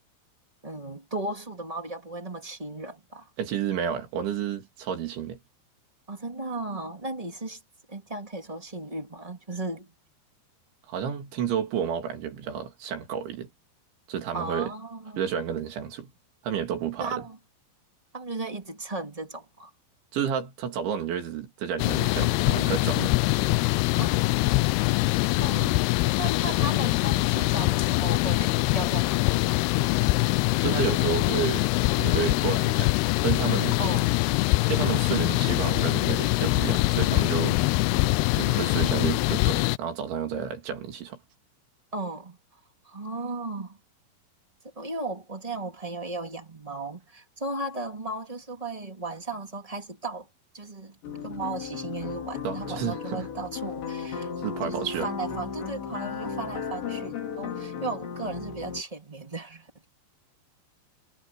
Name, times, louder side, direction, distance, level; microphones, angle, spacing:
voice 1, 0.6-3.3 6.1-7.6 7.9-9.9 14.3-15.4 17.0-17.4 18.1-19.7 23.0-23.2 24.0-24.2 25.4-29.9 33.8-34.2 41.9-42.4 42.8-43.8 44.7-50.3 50.5-51.0 51.2-54.3 54.6-59.9, right 2 dB, 10° right, 2.6 m, -36 dB
voice 2, 3.4-5.4 10.9-13.5 14.1-14.7 15.2-16.1 16.4-17.2 20.1-23.1 30.6-33.0 33.2-33.8 34.7-37.6 38.3-41.2 52.4-53.3 54.4-55.1, right 8 dB, 85° right, 5.4 m, -31 dB
sound 1, 21.8-39.8, left 22 dB, 90° left, 2.2 m, -23 dB
sound 2, 51.0-58.8, left 6 dB, 70° left, 6.2 m, -35 dB
omnidirectional pair, 5.2 m